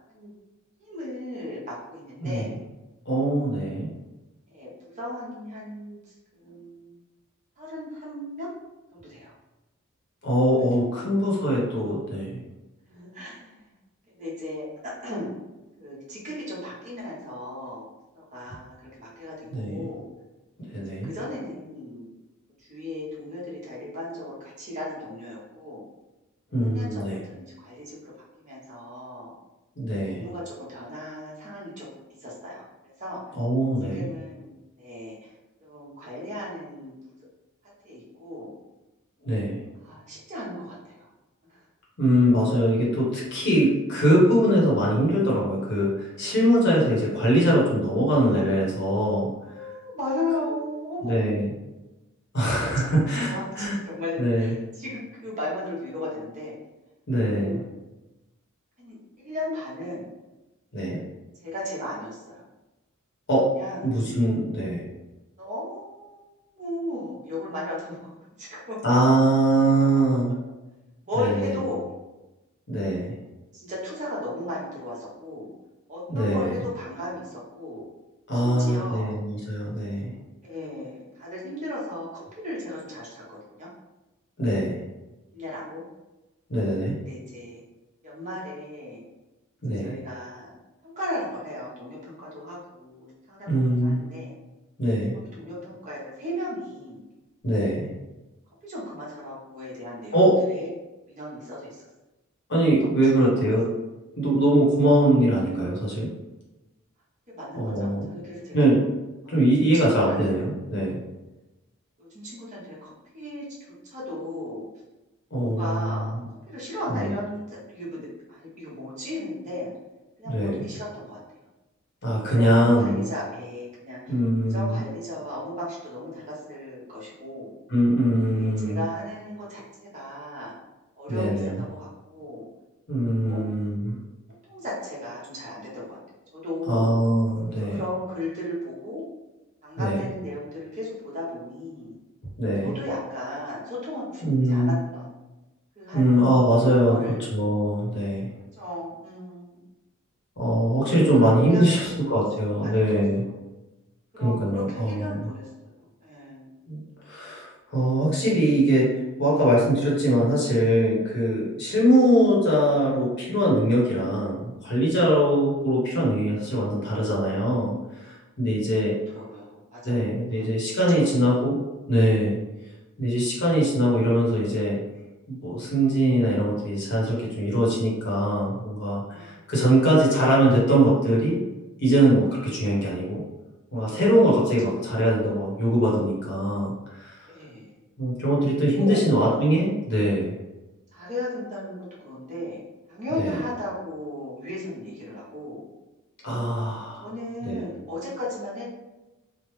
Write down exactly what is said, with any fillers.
팀을 맡고 있는데 네. 어 네. 예 구성원이 한 지금 서른한 명 정도 돼요. 어 어 그래서 큰 부서에 또 네. 근데 이제 그 직급이 좀 바뀌면서 부서가 그렇게 맡게가 된 네. 거고 이제 네네. 그전에는 뭐 주위에 동료들이 다 일반적으로 같이 일하는 동료였고 삼 년 음 네. 전부터는 이제 관리직으로 바뀌면서 네. 업무가 쪼끔 변한 상황이 좀 있었어요. 그래서 어 네. 지금은 네 좀 관리하는 부서 파트에 있고 네. 아 쉽지 않은 것 같아요. 음 맞아요. 이게 또 특히 그 부분에서 많이 힘들더라고요. 그 실무자에서 이제 관리자로 좀 넘어가는 레벨에서 어 맞아요. 네. 맞아. 정확히 정말 네. 지금 그 말만 들어도 위로가 되는데 네. 그 한 일 년 반은 네. 제가 제가 아니었어요. 어 그냥 무슨 네. 너무 욕을 많이 얻어 먹어 가지고 아. 뭘 네네. 해도 네. 진짜 투사가 너무 많이 들어왔었고 어떤 걸 네. 해도 반감이 있었고 아 네. 심지어 맞아요. 네. 예 다들 힘들어서 커피를 제가 좀 자주 샀거든요. 네. 힘내라고. 네네네. 근데 이제 연말에 이제 네. 저희가 평가를 하는 걸 해요. 동료 평가도 하고 상사 평가도 음. 하는데 네. 거기 동료 평가에서 세 명이 네. "커피 좀 그만 사라."고에 대한 어? 내용들의 민원이 써져 있었어요. 아니 너무 왜 그랬대요? 충격적이었어요. 너 너무 고마운 일 아닌가요 사실? 그게 맞는 거죠. 어. 저는 그래서 제가 네. 좀 이 요즘 이해가 잘 안 되네요. 친구들한테는 네. 요즘 친구들한테는 커피조차도 뭔가 어. "커피를 싫어한다." 네. 이런 짜 이게 뭐 네 '아 이거 뭐지?' 했는데 그냥 모든 네. 게 싫었던 것 같아요. 아 그런 그냥 관리자의 그냥 그전 음. 관리자와 업무 방식도 너무 달랐을 것이고 예 음음. 제가 하는 것 자체가 어려움이 네네. 있었던 것 같고 그리고 음. 소통 자체가 좀 잘 안 됐던 것 같아요. 저도 아 계속 네. 그런 글들을 보고 네. 반감되는 내용들을 계속 보다 보니 네. 저도 약간 소통하고 싶지 음. 않았던 그 음 아 한 육 맞아요. 개월을 그렇죠. 네. 그죠. 음. 어 확실히 좀 많이 힘드셨을 것 관리하면서 같아요. 많이 네. 힘들었어요. 그러 그니깐요. 그렇게 한 일 년을 어. 보냈어요. 예. 어 확실히 이게 뭐 아까 말씀드렸지만 사실 그 실무자로 필요한 능력이랑 관리자로 필요한 능력이 사실 완전 다르잖아요. 근데 이제 그렇더라고요. 네 맞아요. 근데 이제 시간이 그쵸? 지나고 네 근데 이제 시간이 지나고 이러면서 이제 뭐 승진이나 이런 것들이 자연스럽게 좀 이루어지니까 뭔가 음. 그전까지 잘하면 됐던 것들이 이제는 뭐 그렇게 중요한 게 아니고 뭔가 새로운 걸 갑자기 막 맞아. 잘해야 된다고 막 요구받으니까 예. 음 그런 것들이 또 그리고 힘드신 와중에 네. 잘해야 된다는 것도 그런데 네. 당연하다고 위에서는 얘기를 하고 아 네. 저는 어제까지만 해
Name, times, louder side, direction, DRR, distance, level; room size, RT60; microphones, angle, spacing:
voice 1, 0.8-2.5 4.5-6.0 6.3-7.0 7.6-8.5 8.9-9.3 10.6-11.1 12.9-13.7 14.1-15.4 15.8-17.9 18.1-20.1 21.0-22.1 22.6-25.8 26.6-28.0 28.4-29.3 30.1-31.9 32.2-33.2 33.9-35.3 35.6-36.9 37.8-38.5 39.8-41.1 41.5-41.6 48.2-48.5 49.4-51.2 52.5-52.9 53.3-56.5 57.3-57.7 58.8-60.1 61.4-62.4 63.5-63.9 65.4-66.2 66.5-68.0 68.4-68.9 71.0-71.8 73.5-75.5 75.9-77.8 78.3-79.1 80.4-83.7 85.3-85.8 87.1-87.6 88.0-89.0 89.8-90.5 90.8-94.3 95.1-97.0 98.6-100.7 101.1-101.8 102.7-103.3 107.3-108.7 109.2-110.2 112.0-113.4 113.8-114.7 115.3-119.7 120.2-121.2 122.3-124.1 124.4-127.5 128.3-130.5 131.0-132.4 133.2-133.4 134.5-136.0 136.3-137.0 137.5-139.0 139.6-141.9 142.6-144.2 144.5-145.1 145.8-146.4 146.7-147.3 148.6-149.6 151.1-152.2 152.6-153.0 154.1-155.5 155.8-156.5 159.4-159.5 161.6-161.7 165.0-165.1 169.1-170.0 170.3-170.6 170.9-171.0 179.0-179.3 183.7-184.0 184.6-184.8 187.3-187.8 188.6-189.1 190.9-192.6 192.9-195.7 197.0-198.6, left 1 dB, 35° right, -6 dB, 0.9 m, -35 dB
voice 2, 3.1-3.9 10.2-12.4 19.5-19.9 20.7-21.1 26.5-27.2 29.8-30.3 33.4-34.1 39.2-39.6 42.0-49.3 50.5-50.6 51.0-51.5 52.3-53.7 54.2-54.5 57.1-57.6 60.7-61.0 63.3-63.4 63.8-64.8 68.8-70.3 71.1-71.5 72.7-73.2 76.1-76.5 78.3-80.1 84.4-84.8 86.5-87.0 89.6-90.0 93.5-94.1 94.8-95.2 97.4-97.9 100.1-100.3 102.5-103.6 104.2-106.1 107.5-108.1 108.5-108.8 109.3-111.0 115.3-116.1 116.9-117.1 120.2-120.7 122.0-123.0 124.1-124.7 127.7-128.8 131.1-131.6 132.9-134.0 136.7-137.8 139.8-140.0 142.4-142.8 144.2-144.7 145.9-147.0 147.3-148.3 150.4-153.2 154.2-155.2 156.7-158.9 159.2-167.8 168.0-168.9 169.8-171.6 171.9-172.4 173.0-174.8 175.3-181.4 181.8-183.2 183.7-187.1 188.0-190.3 193.2-193.3 196.2-197.1 197.4-197.6, right 1 dB, 50° left, -4 dB, 0.9 m, -22 dB
3.1 x 2.0 x 3.1 m, 1.0 s
head